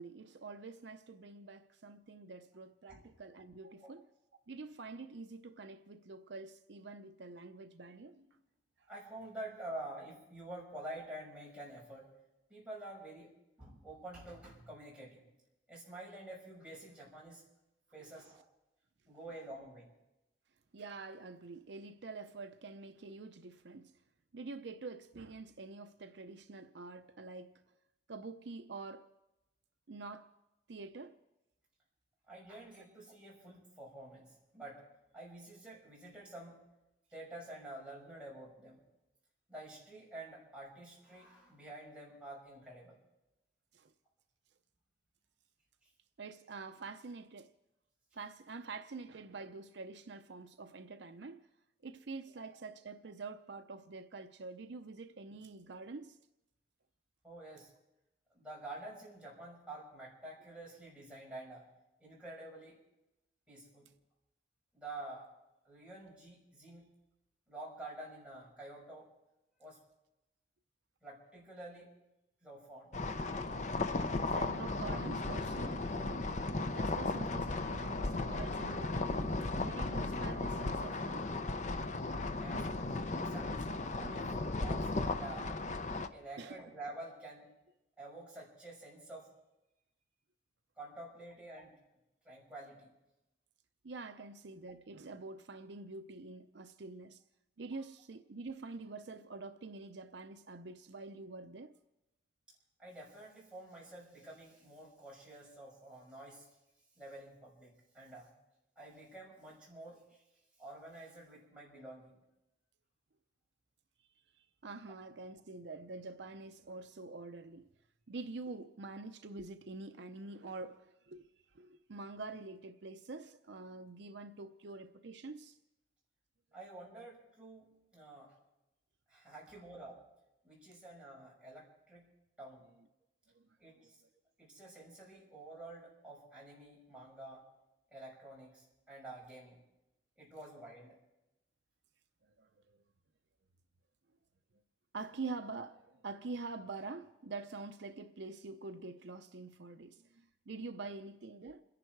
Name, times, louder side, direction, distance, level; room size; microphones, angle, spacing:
voice 1, 0.0-4.0 4.5-8.2 8.8-8.9 20.7-23.9 24.3-27.6 28.1-29.1 29.9-30.3 30.7-31.2 43.7-43.9 46.2-47.5 48.1-51.5 51.8-56.2 74.2-76.3 76.7-79.4 79.6-81.3 86.4-86.6 93.8-97.2 97.6-101.7 114.3-117.7 118.1-121.3 121.5-125.6 133.3-133.5 133.8-133.9 142.4-142.5 144.9-151.6, right 3 dB, 70° right, 0.6 m, -46 dB
voice 2, 8.9-12.1 12.5-13.3 13.6-15.3 15.7-17.4 17.9-18.4 19.1-19.9 32.3-34.8 35.1-36.6 37.1-38.8 39.5-43.0 57.2-57.7 58.3-61.7 62.0-62.8 63.5-63.9 64.7-65.3 65.6-66.8 67.5-69.1 69.6-69.8 71.0-71.9 72.4-73.0 73.5-73.6 82.4-85.5 86.1-87.5 88.0-89.3 90.8-91.8 92.2-92.9 97.7-97.8 102.8-106.5 107.0-108.3 108.8-110.2 110.6-112.2 126.5-128.3 129.1-130.0 130.4-132.1 132.4-132.6 133.6-134.0 134.4-137.4 137.9-139.6 140.2-140.9, right 1 dB, 5° right, 5.7 m, -49 dB
sound 1, 72.9-86.1, left 2 dB, 40° left, 0.6 m, -36 dB
28.5 x 11.0 x 4.6 m
head